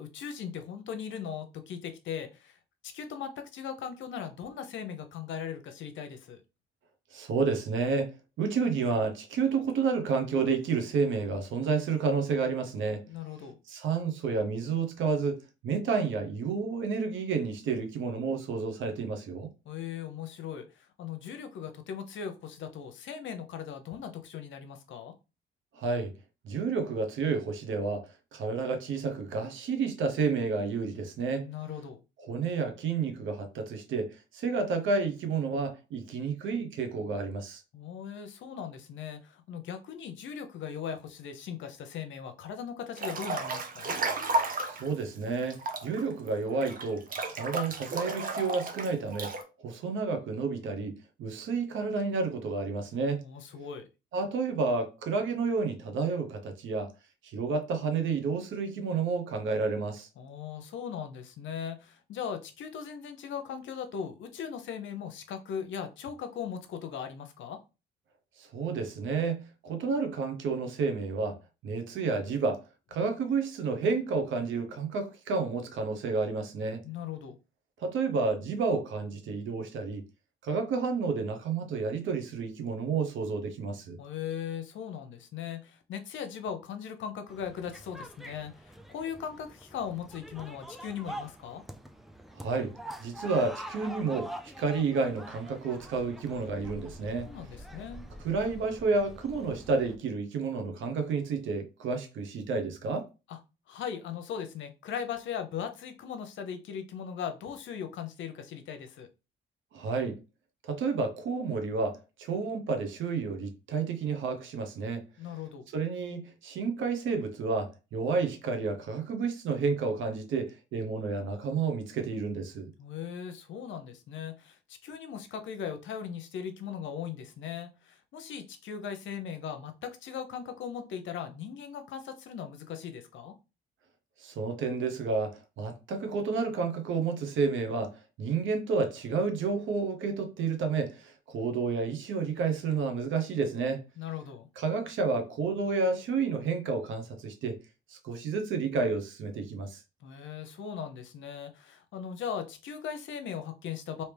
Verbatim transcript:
宇宙人って本当にいるのと聞いてきて、地球と全く違う環境ならどんな生命が考えられるか知りたいです。そうですね。宇宙には地球と異なる環境で生きる生命が存在する可能性がありますね。なるほど。酸素や水を使わず、メタンや硫黄をエネルギー源にしている生き物も想像されていますよ。ええ、面白い。あの、重力がとても強い星だと、生命の体はどんな特徴になりますか？はい。重力が強い星では、体が小さくがっしりした生命が有利ですね。なるほど。骨や筋肉が発達して、背が高い生き物は生きにくい傾向があります。おーえー、そうなんですね。あの、逆に重力が弱い星で進化した生命は体の形がどうなりますか？そうですね。重力が弱いと体を支える必要が少ないため、細長く伸びたり、薄い体になることがありますね。おーすごい。例えば、クラゲのように漂う形や、広がった羽で移動する生き物も考えられます。ああ、そうなんですね。じゃあ、地球と全然違う環境だと、宇宙の生命も視覚や聴覚を持つことがありますか？そうですね。異なる環境の生命は、熱や磁場、化学物質の変化を感じる感覚器官を持つ可能性がありますね。なるほど。例えば、磁場を感じて移動したり、化学反応で仲間とやり取りする生き物も想像できます。へえ、そうなんですね。熱や磁場を感じる感覚が役立ちそうですね。こういう感覚器官を持つ生き物は地球にもいますか？はい。実は地球にも光以外の感覚を使う生き物がいるんですね。そうなんですね。暗い場所や雲の下で生きる生き物の感覚について詳しく知りたいですか？あ、はい、あの、そうですね。暗い場所や分厚い雲の下で生きる生き物がどう周囲を感じているか知りたいです。はい。例えばコウモリは超音波で周囲を立体的に把握しますね。なるほど。それに深海生物は弱い光や化学物質の変化を感じて獲物や仲間を見つけているんです。へえ、そうなんですね。地球にも視覚以外を頼りにしている生き物が多いんですね。もし地球外生命が全く違う感覚を持っていたら、人間が観察するのは難しいですか？その点ですが、全く異なる感覚を持つ生命は人間とは違う情報を受け取っているため、行動や意思を理解するのは難しいですね。なるほど。科学者は行動や周囲の変化を観察して、少しずつ理解を進めていきます。へえ、そうなんですね。あの、じゃあ地球外生命を発見した場合、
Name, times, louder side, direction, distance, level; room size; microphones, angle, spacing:
voice 1, 0.0-2.6 2.8-6.4 13.1-13.6 19.7-25.2 31.4-32.0 37.7-44.0 53.2-53.9 60.2-67.6 76.8-77.4 84.0-91.6 97.2-98.0 103.3-103.4 103.7-109.1 115.2-115.6 122.8-133.3 144.0-144.5 150.0-154.0, left 8 dB, 75° left, 0.7 m, -39 dB
voice 2, 7.1-13.0 13.7-15.4 15.6-19.5 25.7-26.1 26.4-28.0 28.3-31.5 32.3-37.6 44.7-49.3 49.6-53.2 54.1-56.9 57.2-60.1 68.4-71.4 71.6-72.6 72.9-76.8 77.8-80.0 80.4-84.0 92.3-92.7 93.0-94.3 94.6-97.3 98.2-103.1 109.7-110.2 110.6-115.0 115.7-122.7 134.2-143.8 144.6-147.6 147.9-149.8, right 4 dB, 75° right, 0.8 m, -30 dB
Breathing / Bathtub (filling or washing) / Splash splatter, 43.0-44.9 45.4-49.4, right 3 dB, 45° right, 0.7 m, -33 dB
sound 1, 87.3-100.0, right 1 dB, ahead, 0.4 m, -45 dB
3.3 x 2.8 x 3.3 m
cardioid pair, 90°, 20 cm